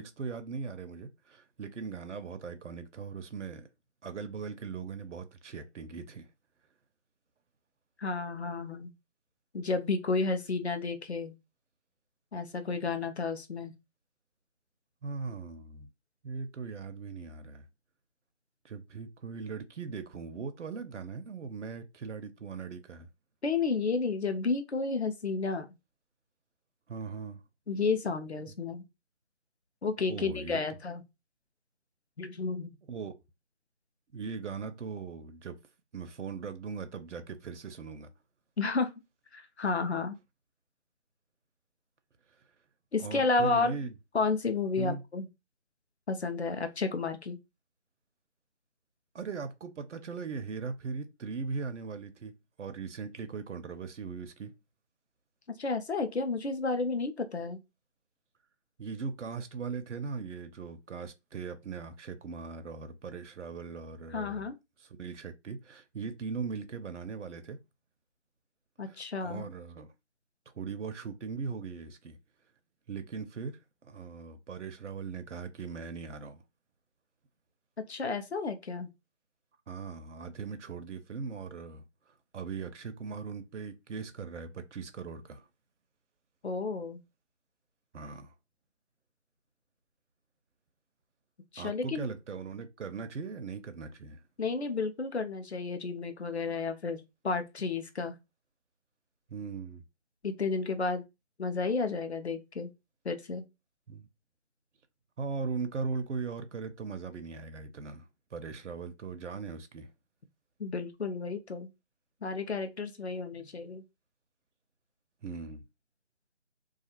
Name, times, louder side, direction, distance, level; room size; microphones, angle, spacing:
voice 1, 0.0-3.7 4.0-6.3 15.0-15.9 16.2-17.7 18.6-23.1 26.9-27.4 30.1-30.6 32.9-33.1 34.1-35.6 35.9-38.1 43.0-43.9 44.8-45.0 49.1-54.5 58.8-64.5 64.8-67.6 68.8-69.9 70.6-72.2 72.9-76.4 79.7-85.5 87.9-88.3 91.6-94.2 99.3-99.8 103.9-104.1 105.2-109.9 115.2-115.6, right 5 dB, 80° right, 0.5 m, -39 dB
voice 2, 8.0-8.9 9.5-11.3 12.3-13.7 23.4-25.7 27.7-28.8 29.8-31.0 32.2-32.7 38.6-38.9 39.3-40.2 42.9-43.8 44.1-45.3 46.1-47.4 55.6-57.6 64.1-64.5 68.8-69.5 77.9-78.9 86.4-87.0 91.5-92.0 94.4-98.1 100.2-101.0 101.4-102.7 103.0-103.4 110.6-111.7 112.2-113.8, left 4 dB, 65° left, 0.6 m, -31 dB
2.4 x 2.4 x 2.8 m
figure-of-eight pair, 160°, 36 cm